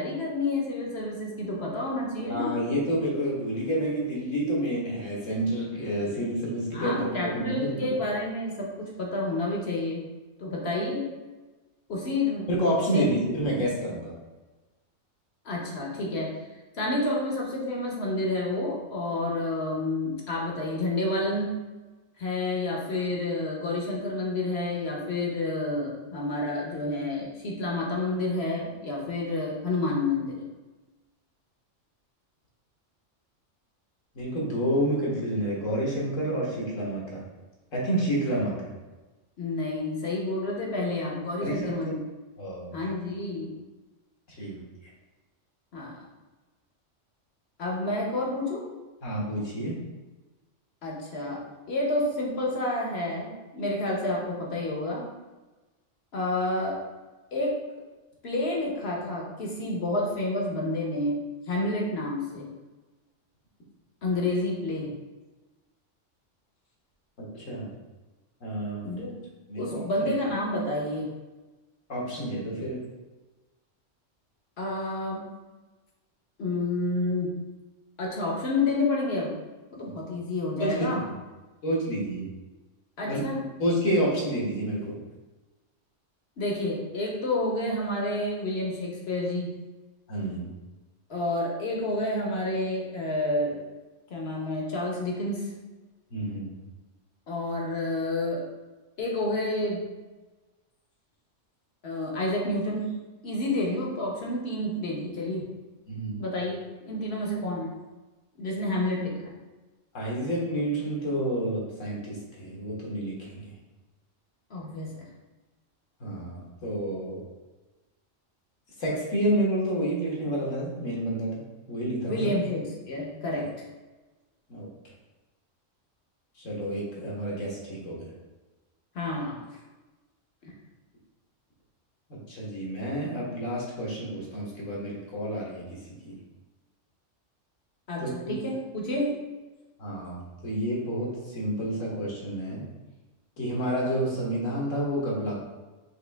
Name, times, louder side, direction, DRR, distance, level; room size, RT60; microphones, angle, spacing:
voice 1, 0.0-2.5 6.7-10.0 10.4-11.1 11.9-12.5 12.9-13.2 15.4-16.4 16.7-21.5 22.2-30.4 39.4-42.0 42.7-43.5 45.7-46.1 47.6-48.7 50.8-55.1 56.1-56.8 57.3-57.6 58.2-61.2 61.5-62.5 64.0-64.9 68.8-69.2 69.6-71.1 74.6-75.3 76.4-77.4 78.0-79.3 79.7-81.0 83.0-83.4 86.4-89.5 91.1-93.6 94.1-95.5 97.3-98.4 99.0-99.8 101.8-102.9 103.2-105.5 106.2-107.8 108.4-109.3 114.5-115.1 122.1-123.5 128.9-129.4 130.4-130.5 137.9-139.2, left 2 dB, 55° left, -1 dB, 1.2 m, -29 dB
voice 2, 2.3-7.9 12.5-14.1 34.1-37.2 37.7-38.7 41.4-41.9 42.4-42.7 44.4-44.6 49.0-49.7 67.3-67.7 68.4-68.9 69.5-70.1 71.9-72.8 80.6-81.1 81.6-82.3 83.1-83.2 83.6-85.0 90.1-90.5 96.1-96.5 105.9-106.2 109.9-113.5 116.0-117.2 118.8-121.4 121.7-122.3 124.5-124.7 126.4-128.1 132.3-135.6 136.0-136.2 138.0-138.3 139.8-142.6 143.4-145.4, right 1 dB, 80° left, -4 dB, 1.6 m, -29 dB
5.0 x 3.1 x 3.4 m, 1.2 s
omnidirectional pair, 1.3 m